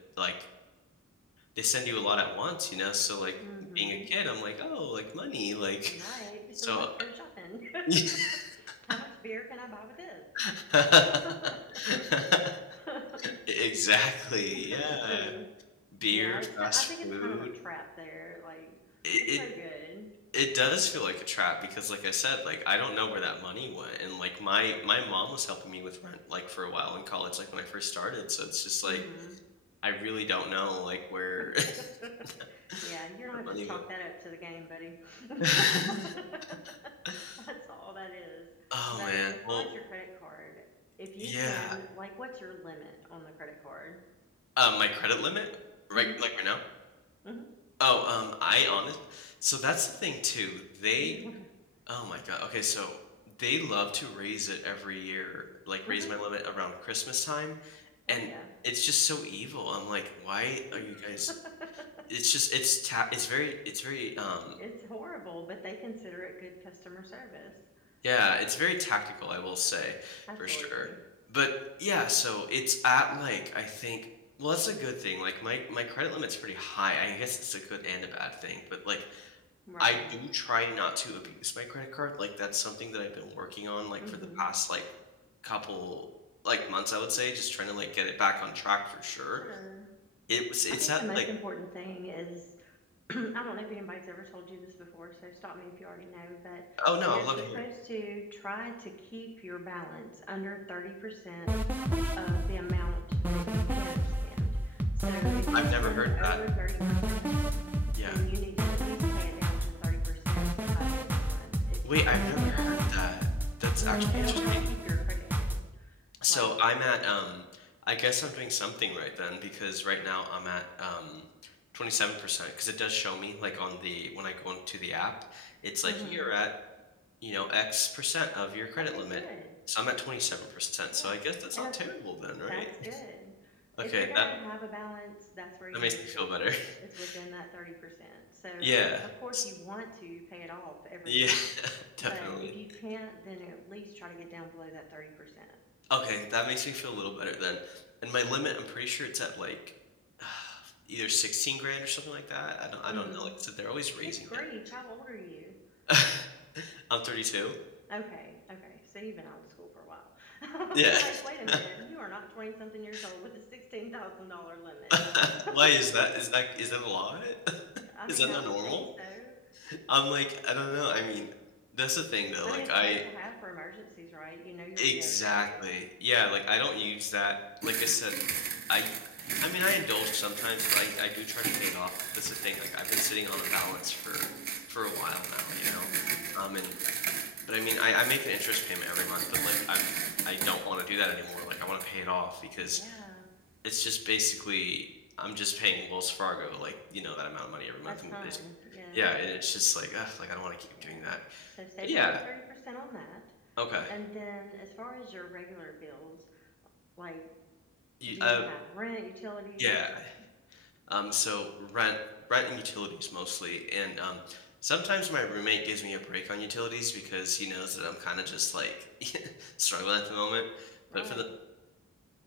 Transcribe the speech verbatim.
like, they send you a lot at once, you know? So, like, being a Mhm. kid, I'm like, "Oh, like, money," like, Right. So let's so go shopping. How much beer can I buy with this? Exactly, yeah. Yeah, Beer, it's ki I fast think it's kind of a food. trap there, like, It it's so it good. it does feel like a trap because, like I said, like, I don't know where that money went, and, like, my my mom was helping me with rent, like, for a while in college, like, when I first started, so it's just like, Mhm. I really don't know, like, where Yeah, you're gonna the have to money went. chalk that up to the game, buddy. That's all that is. Oh, But man, as far as your well credit card, if you yeah. can like, what's your limit on the credit card? Um, my credit limit? Right Mhm. like, right now? Mhm. Oh, um, I honest so that's the thing too, they oh my god, okay, so they love to raise it every year, like, raise my Mhm. limit around Christmas time, Oh, and yeah. it's just so evil, I'm like, "Why are you guys" it's just it's ta it's very it's very, um It's horrible, but they consider it good customer service. Yeah, it's very tactical, I will say, for sure. Absolutely. But, yeah, so it's at, like, I think well, that's a good thing, like, my my credit limit's pretty high, I guess it's a good and a bad thing, but, like, I Right. do try not to abuse my credit card, like, that's something that I've been working on, like, for the Mhm. past, like, couple, like, months, I would say, just trying to, like, get it back on track for sure. Sure. It was I it's think the at, most like important thing is I don't know if anybody's ever told you this before, so stop me if you already know, but Oh, no, I would you're love to hear. supposed to try to keep your balance under thirty percent of the amount that you can spend. So if you I've never spend heard that. over thirty percent, Yeah. then you need to at least pay it down to thirty percent by the end of the month. If you Wait, I've never heard over that. That's Mhm, actually it'll help interesting. keep your credit, So, like I'm at, um I guess I'm doing something right then because right now I'm at, um, twenty-seven percent 'cause it does show me, like, on the when I go into the app, it's like, "You're Mhm. at, you know, X percent of your credit Okay, limit." good. So I'm at twenty-seven percent, so I Yeah, guess that's and not that's terrible then, right? that's good. If you're Okay, gonna that have a balance, that's where that you makes me need feel to better. be, is within that thirty percent. So, Yeah. of course, you S want to pay it off every Yeah, month, but if definitely. you can't, then at least try to get down below that thirty percent. Okay, that makes me feel a little better then. And my limit, I'm pretty sure it's at, like, either sixteen grand or something like that? I don't I don't know, like, Mhm. so they're always Good raising it. grief, how old are you? I'm thirty-two. Okay, okay, so you've been out of school for a while. I was Yeah. like, "Wait a minute, you are not twenty-something years old with a sixteen thousand dollar limit." Why is that is that is that a lot? I Is that mean, I not would think normal? so. I'm like, I don't know, I mean, that's the thing though, I mean, like, it's great I to have for emergencies, right? You know you'll be okay. Exactly. Yeah, like, I don't use that like I said, I I mean, I indulge sometimes, but I I do try to pay it off. That's the thing, like, I've been sitting on a balance for for a while now, you know? Mhm. Um, and but, I mean, I I make an interest payment every month, but, like, I'm I don't wanna do that anymore, like, I wanna pay it off because Yeah. it's just basically I'm just paying Wells Fargo, like, you know, that amount of money every A month, and it's ton, yeah, yeah. and it's just like, ugh, like, I don't wanna keep doing Yeah. that. So stay But below yeah. thirty percent on that, Okay. and then as far as your regular bills, like, You do you uh have rent, utilities, Yeah. electric Um, so rent rent and utilities mostly, and, um, sometimes my roommate gives me a break on utilities because he knows that I'm kinda just, like, struggling at the moment, but for Right. the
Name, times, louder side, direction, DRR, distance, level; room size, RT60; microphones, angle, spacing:
voice 1, 1.6-3.3 3.8-6.3 6.6-6.9 7.9-8.8 10.3-11.2 11.7-12.4 13.2-15.3 15.9-17.5 19.0-19.4 20.3-29.0 29.8-31.7 32.7-33.0 33.5-33.8 35.4-36.1 37.0-37.5 38.7-39.6 41.2-41.8 44.6-45.5 45.9-46.6 47.8-51.2 51.9-53.0 53.4-57.8 58.1-58.3 58.6-61.3 62.1-64.5 68.0-70.9 71.3-71.5 71.8-74.0 74.4-79.4 79.8-84.0 84.4-84.8 85.4-86.1 86.4-89.4 90.3-91.2 96.8-97.6 102.0-102.2 105.5-106.4 108.0-108.2 111.8-113.3 113.6-114.6 116.2-126.5 127.2-129.2 129.7-132.6 133.9-134.3 135.7-137.2 138.6-139.1 139.3-139.4 141.1-142.5 145.9-149.6 150.2-153.3 153.6-154.2 155.9-156.3 156.5-157.5 160.7-161.1 161.5-161.6 162.9-163.1 164.9-167.6 168.1-168.9 169.6-171.3 171.7-173.0 174.8-177.4 177.6-178.2 178.7-184.3 184.7-186.7 187.4-189.9 190.3-193.0 193.6-194.9 195.2-198.4 198.9-201.6 201.8-202.2 203.6-203.9 208.0-208.5 209.6-210.1 210.5-210.6 210.9-211.9 212.3-218.7 219.0-221.2, left 6 dB, 80° left, 7 dB, 0.9 m, -31 dB
voice 2, 3.4-4.1 5.8-7.9 8.6-10.6 11.9-12.0 12.8-13.2 14.5-15.5 16.1-18.7 19.4-20.1 28.8-29.4 31.4-31.5 32.0-32.1 32.5-36.0 36.3-36.6 36.8-40.6 41.0-44.1 45.9-46.2 47.2-47.5 51.0-51.5 55.9-56.1 58.1-58.5 60.7-61.3 61.6-61.8 64.6-67.9 70.3-71.0 79.7-80.2 84.0-84.4 89.3-89.9 90.8-92.8 93.1-96.8 97.1-97.3 97.5-101.5 101.8-112.9 113.8-116.0 116.3-116.5 125.8-126.3 128.8-129.5 130.9-131.2 131.5-131.7 132.5-136.5 137.0-138.7 139.2-141.4 142.1-145.6 152.8-153.3 154.0-155.5 157.9-164.9 168.0-169.4 172.4-175.7 185.8-186.4 192.7-193.3 197.8-199.1 200.8-201.1 201.5-203.2 203.9-206.5 207.0-207.2 208.1-209.8 220.9-221.2, equal, 10° left, 0 dB, 1.4 m, -43 dB
sound 1, 101.5-115.6, right 1 dB, 10° right, 0.6 m, -30 dB
hommel one, 177.6-192.0 192.6-192.7, right 8 dB, 45° right, 0.7 m, -35 dB
12.0 x 4.3 x 7.8 m, 1.1 s
head